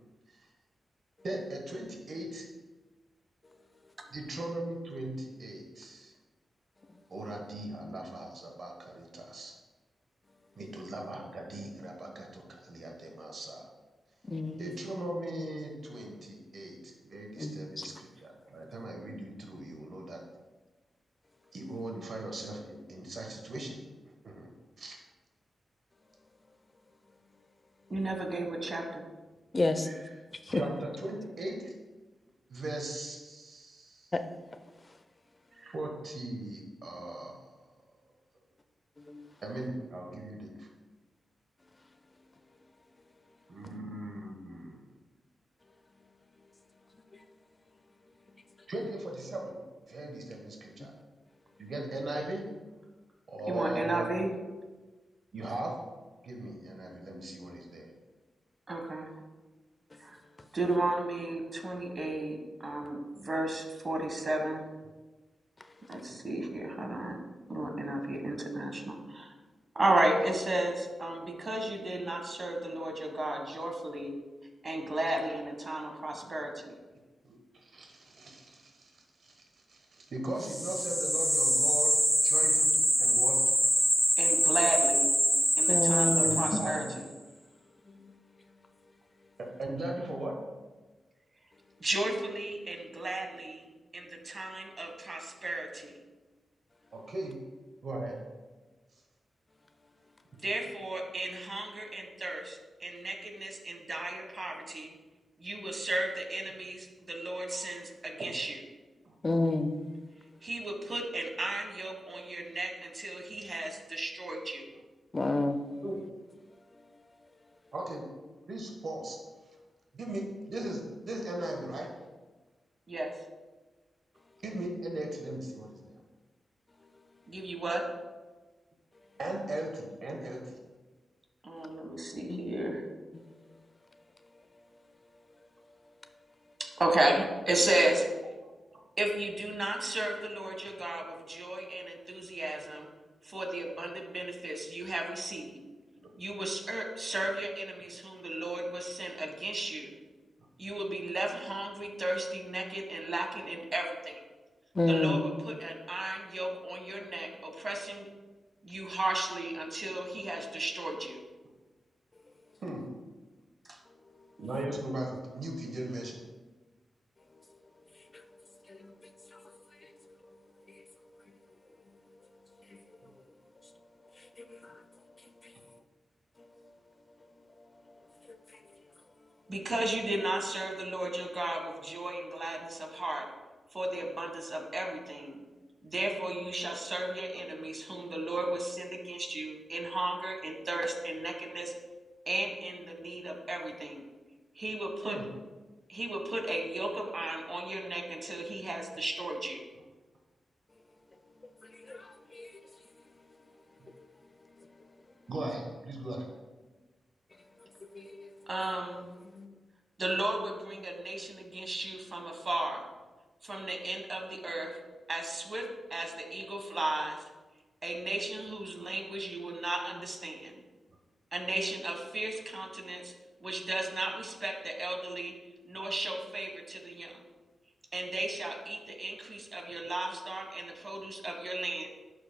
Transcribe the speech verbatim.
Then, uh, twenty-eight, Deuteronomy twenty-eight. Oradi anavaza bakaritas. Mitulava gadi grabakatoka liatemasa. Deuteronomy twenty-eight, very disturbing scripture. By the time I read it through, you will know that even when you find yourself in, in such a situation, you never gave a chapter. Yes. Chapter twenty-eight, verse forty. Uh, I mean, I'll give you the. Mm, twenty forty-seven, very disturbing scripture. You get N I V? Or you want N I V? You have? Give me N I V. Let me see what is there. Okay. Deuteronomy twenty-eight, um, verse forty-seven. Let's see here. Hold on. We want N I V International. All right. It says, um, because you did not serve the Lord your God joyfully and gladly in a time of prosperity. Because you did not serve the Lord your God joyfully and what? And gladly in the time of prosperity. And gladly for what? Joyfully and gladly in the time of prosperity. Okay, go ahead. Therefore, in hunger and thirst, in nakedness and dire poverty, you will serve the enemies the Lord sends against you. Mm. He will put an iron yoke on your neck until he has destroyed you. Wow. Okay, please pause. Give me, this is, this is N I V, right? Yes. Give me N L T, let me see what is there. Give you what? N L T, N L T. Um, let me see here. Okay, it says, if you do not serve the Lord your God with joy and enthusiasm for the abundant benefits you have received, you will serve your enemies whom the Lord will send against you. You will be left hungry, thirsty, naked, and lacking in everything. Mm. The Lord will put an iron yoke on your neck, oppressing you harshly until he has destroyed you. Hmm. Now let's go back to New King James Version. Because you did not serve the Lord your God with joy and gladness of heart for the abundance of everything, therefore you shall serve your enemies whom the Lord will send against you in hunger and thirst and nakedness and in the need of everything. He will put he will put a yoke of iron on your neck until he has destroyed you. Go ahead. Please go ahead. Um The Lord will bring a nation against you from afar, from the end of the earth, as swift as the eagle flies, a nation whose language you will not understand, a nation of fierce countenance which does not respect the elderly nor show favor to the young. And they shall eat the increase of your livestock and the produce of your land,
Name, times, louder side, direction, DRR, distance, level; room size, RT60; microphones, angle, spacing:
voice 1, 1.2-2.5 4.1-6.1 7.1-9.5 10.6-13.6 14.6-20.2 21.5-23.8 24.2-24.5 24.8-25.0 29.8-30.1 30.5-31.7 32.5-34.1 35.5-37.5 39.4-40.7 43.5-44.8 48.7-49.6 49.9-50.9 51.6-52.5 53.3-54.1 55.3-55.8 56.2-57.9 66.1-66.2 77.2-83.4 86.2-86.9 89.4-90.3 96.9-97.4 97.8-98.2 107.5-107.6 108.2-108.3 109.0-109.1 115.8-116.0 117.7-118.1 118.5-119.2 119.9-121.9 124.4-125.9 129.2-130.6 162.6-162.9 164.4-166.2 173.0-173.1 195.0-195.3 205.3-206.3, right 1 dB, 65° right, 1 dB, 1.2 m, -39 dB
voice 2, 14.3-14.6 17.4-17.9 29.5-29.9 30.5-30.6 34.1-34.2 39.1-39.2 85.7-86.6 109.2-109.7 115.1-115.6 132.3-132.4 154.7-155.2 168.7-168.8 174.4-174.6 201.9-202.5 207.9-208.3 209.3-209.5, left 2 dB, 40° left, 9 dB, 0.6 m, -30 dB
voice 3, 27.9-29.0 53.5-54.3 58.7-59.1 60.0-60.2 60.5-62.4 62.6-64.6 65.9-67.2 67.5-69.3 69.7-74.1 74.6-76.7 84.2-85.1 85.6-87.0 91.8-93.6 93.9-95.9 100.4-104.9 105.4-108.6 110.4-114.7 122.9-123.1 127.3-127.9 131.4-132.8 136.6-138.1 139.0-142.9 143.2-145.6 146.2-149.9 150.6-154.2 154.9-158.1 158.6-161.2 163.7-163.8 179.5-183.3 183.7-185.4 185.8-191.7 192.3-194.0 194.5-195.2 195.9-199.6 208.5-209.1 210.0-212.9 213.4-214.8 215.1-217.3 217.8-220.5 221.3-223.1 223.4-225.3 225.6-227.2 227.9-231.9, right 1 dB, 45° right, 3 dB, 1.5 m, -34 dB
sound 1, 80.5-87.0, equal, ahead, 0.7 m, -25 dB
11.5 x 4.7 x 2.3 m, 1.2 s
supercardioid pair, 40°, 0 cm